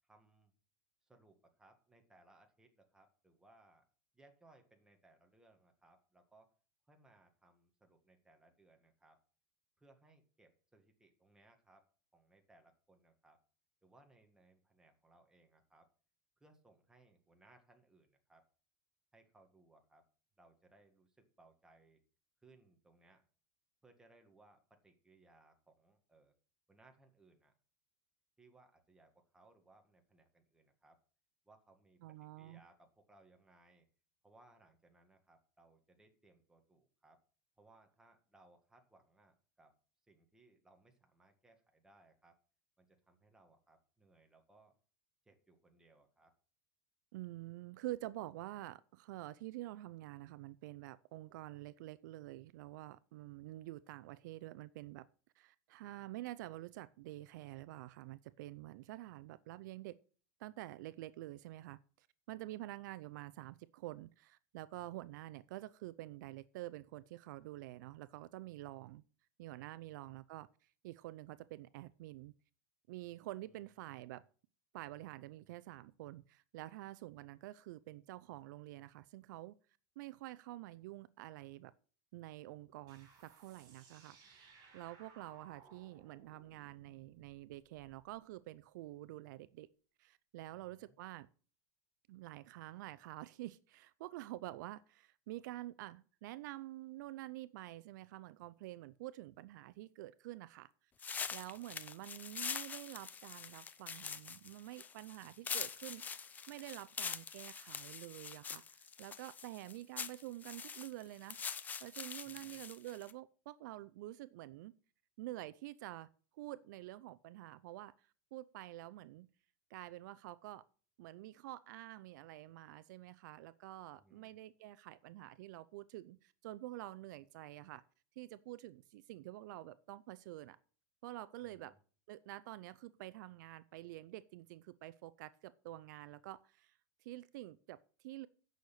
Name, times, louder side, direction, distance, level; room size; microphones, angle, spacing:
voice 1, 0.0-0.5 1.0-3.8 4.1-6.5 6.9-9.2 9.8-11.9 12.1-13.4 13.8-15.9 16.4-18.5 19.1-20.0 20.4-22.0 22.4-23.2 23.8-26.3 26.7-27.5 28.4-31.0 31.4-33.8 34.2-37.2 37.6-39.7 40.1-42.4 42.8-44.7 45.2-46.3 62.4-62.6 73.4-74.2 90.5-91.0 101.1-101.5 112.2-112.6 123.9-124.4 131.4-131.8, right 2 dB, 5° right, 1.7 m, -67 dB
voice 2, 32.0-32.6 47.1-55.0 55.4-60.0 60.4-69.0 69.4-70.5 70.8-72.3 72.9-74.2 74.7-79.5 80.0-81.7 82.1-89.7 90.0-91.3 92.1-100.7 101.3-106.0 106.5-114.7 115.2-116.1 116.3-117.9 118.3-119.3 119.7-120.6 121.0-127.8 128.2-130.6 131.0-131.7 132.1-138.3, right 16 dB, 70° right, 0.5 m, -48 dB
sound 1, 82.9-88.1, right 5 dB, 35° right, 5.9 m, -63 dB
sound 2, 101.0-113.1, left 6 dB, 15° left, 0.5 m, -44 dB
9.3 x 6.5 x 7.0 m
supercardioid pair, 150°, 10 cm